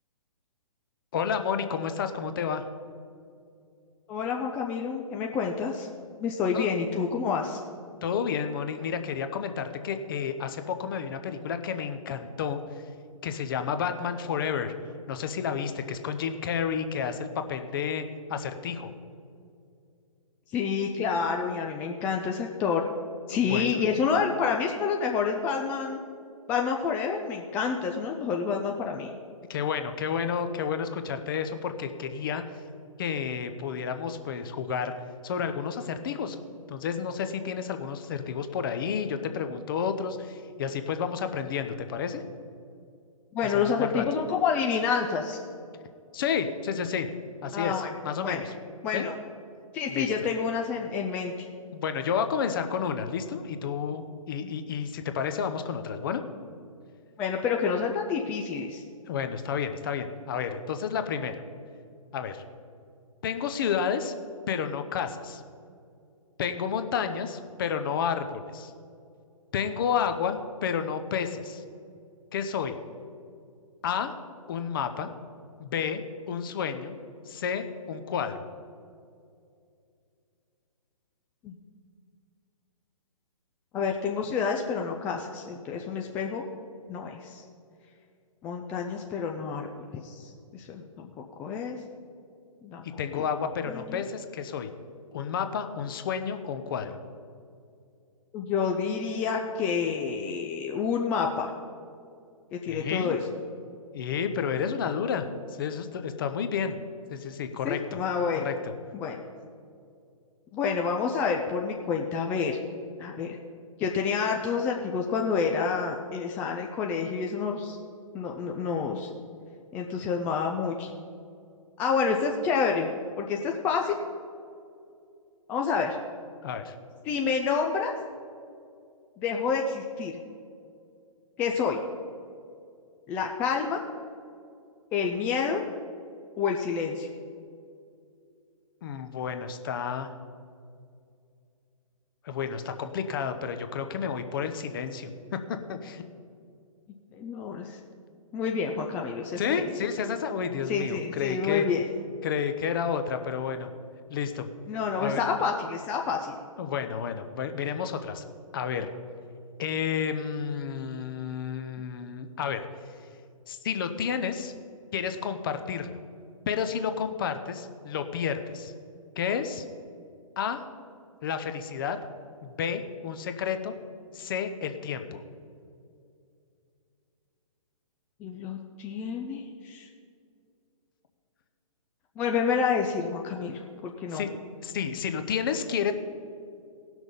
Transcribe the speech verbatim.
Hola Moni, ¿cómo estás? ¿Cómo te va? Hola Juan Camilo, ¿qué me cuentas? Estoy To- bien, ¿y tú cómo vas? Todo bien, Moni. Mira, quería comentarte que eh, hace poco me vi una película que me encantó, que se llama Batman Forever. No sé si la viste, que es con Jim Carrey, que hace el papel de Acertijo. Sí, claro, y a mí me encanta ese actor. Sí, Bueno, y es uno de, para mí es uno de los mejores Batman, Batman Forever, me encanta, es uno de los mejores Batman para mí. qué bueno, qué bueno, qué bueno escucharte eso porque quería que pudiéramos pues jugar sobre algunos acertijos. Entonces, no sé si tienes algunos acertijos por ahí, yo te pregunto otros y así pues vamos aprendiendo, ¿te parece? Bueno, los Pasamos un buen acertijos rato. son como adivinanzas. Sí, sí, sí, sí, así es, Ah, más o bueno, menos. ¿Sí? bueno. Sí, sí, yo Listo. tengo unas en, en mente. Bueno, yo voy a comenzar con unas, ¿listo? Y tú, y, y, y si te parece, vamos con otras. Bueno, Bueno, pero que no sean tan difíciles. bueno, está bien, está bien. A ver, entonces la primera. A ver, tengo ciudades, pero no casas. Tengo montañas, pero no árboles. Tengo agua, pero no peces. ¿Qué soy? A, un mapa. B, un sueño. C, un cuadro. A ver, tengo ciudades, pero no casas. Entonces un espejo no es. Montañas, pero no árboles. Eso tampoco es. Y tengo Tampoco agua, pero no sueño. peces. ¿Qué soy? ¿Un mapa, un sueño o un cuadro? Yo diría que un mapa que tiene todo Y, eso. y, pero eres una dura. Sí, eso está, está muy bien. Sí, sí, sí, Sí, correcto, ah, bueno, correcto. bueno, bueno, vamos a ver por mi cuenta, a ver, a ver. Yo tenía hartos acertijos cuando era, estaba en el colegio y eso nos, no- no- nos entusiasmaba mucho. Ah, bueno, este es chévere, porque este es fácil. Vamos a ver. A ver, Si me nombras, dejo de existir. ¿Qué soy? ¿La calma, el miedo o el silencio? mm, bueno, está, bueno, está complicado, pero yo creo que me voy por el silencio. No, es- muy bien, Juan Camilo, ese ¿Sí? ¿Sí? silencio. ¿Sí es esa? Uy, Dios Sí, mío, sí, sí, creí muy que, bien. creí que era otra, pero bueno, listo. No, no, A ver, estaba fácil, estaba fácil. bueno, bueno, ve- miremos otras. A ver, em, a ver. Si lo tienes, quieres compartirlo, pero si lo compartes, lo pierdes. ¿Qué es? A, la felicidad, B, un secreto, C, el tiempo. Y lo tiene. Vuélvemela a decir, Juan Camilo, porque no. Sí, sí, si lo tienes, quiere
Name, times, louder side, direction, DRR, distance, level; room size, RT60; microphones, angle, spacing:
voice 1, 1.1-2.6 6.5-6.7 8.0-12.6 13.2-14.7 15.1-18.0 18.3-18.9 23.5-23.8 29.5-32.4 33.0-34.9 35.2-42.2 43.4-44.0 46.1-47.1 47.4-48.5 48.9-49.1 49.9-50.1 51.7-56.2 59.1-61.4 62.1-62.4 63.2-64.1 64.5-65.4 66.4-68.7 69.5-71.6 72.3-72.8 73.8-74.1 74.5-75.1 75.6-77.0 77.3-78.4 93.0-94.7 95.1-97.0 102.7-103.2 103.9-106.8 107.1-108.0 108.4-108.5 126.4-126.7 138.8-140.1 142.2-145.4 145.7-146.0 149.4-151.7 152.2-153.7 154.1-154.5 155.0-155.2 156.6-158.2 158.5-158.9 159.6-162.6 163.5-164.5 164.9-166.0 166.5-168.7 169.2-169.6 170.4-170.6 171.2-172.0 172.4-173.7 174.1-175.2 184.1-184.3 184.6-185.9, left 7 dB, 40° left, 8 dB, 0.8 m, -31 dB
voice 2, 4.1-5.9 6.2-7.6 20.5-22.8 23.3-26.0 26.5-29.1 43.3-45.4 47.5-47.9 48.2-48.4 48.8-49.1 49.7-51.5 54.4-54.5 57.2-58.8 81.4-81.5 83.7-86.4 86.9-87.4 88.4-89.7 89.9-91.1 91.4-91.8 92.6-92.9 93.1-93.3 93.7-94.0 98.3-101.6 102.5-103.2 107.6-108.5 108.9-109.2 110.5-112.6 113.0-113.4 113.8-117.8 118.1-119.1 119.7-120.9 121.8-122.9 123.2-124.0 125.5-126.0 127.0-127.9 129.2-130.1 131.4-131.8 133.1-133.8 134.9-135.6 136.4-137.1 147.1-147.8 148.3-149.7 150.7-151.8 154.7-156.3 178.2-179.9 182.2-184.3, left 6 dB, 10° left, 1 dB, 0.4 m, -28 dB
17.5 x 6.2 x 5.3 m, 2.4 s
figure-of-eight pair, 130°, 18 cm